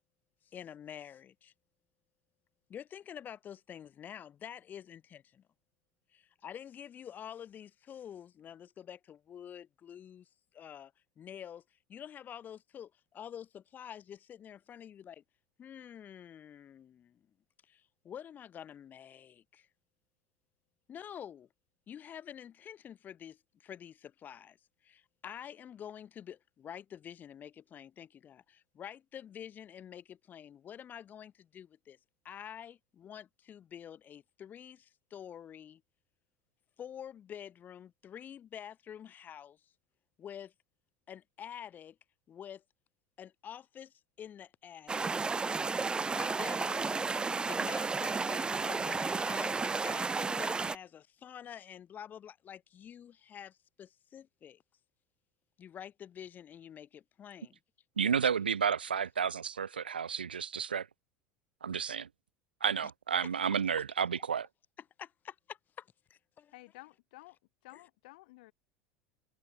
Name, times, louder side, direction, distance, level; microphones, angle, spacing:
voice 1, 0.4-1.5 2.7-5.4 6.1-11.6 11.9-15.2 15.6-17.3 17.7-19.7 20.9-21.5 21.9-24.6 24.8-32.0 32.2-35.8 36.8-39.6 40.2-40.5 41.1-42.0 42.3-42.6 43.2-45.1 46.1-47.1 47.4-54.6 55.6-57.6 58.2-58.3 65.0-65.9, left 9 dB, 35° left, 1.8 m, -48 dB
sound 1, 44.9-50.8, right 4 dB, 15° right, 0.9 m, -32 dB
voice 2, 58.0-60.9 61.6-62.1 62.6-64.5, right 7 dB, 85° right, 0.8 m, -31 dB
voice 3, 66.5-67.4 67.6-68.5, left 22 dB, 65° left, 2.9 m, -53 dB
hypercardioid pair, 75°, 5 cm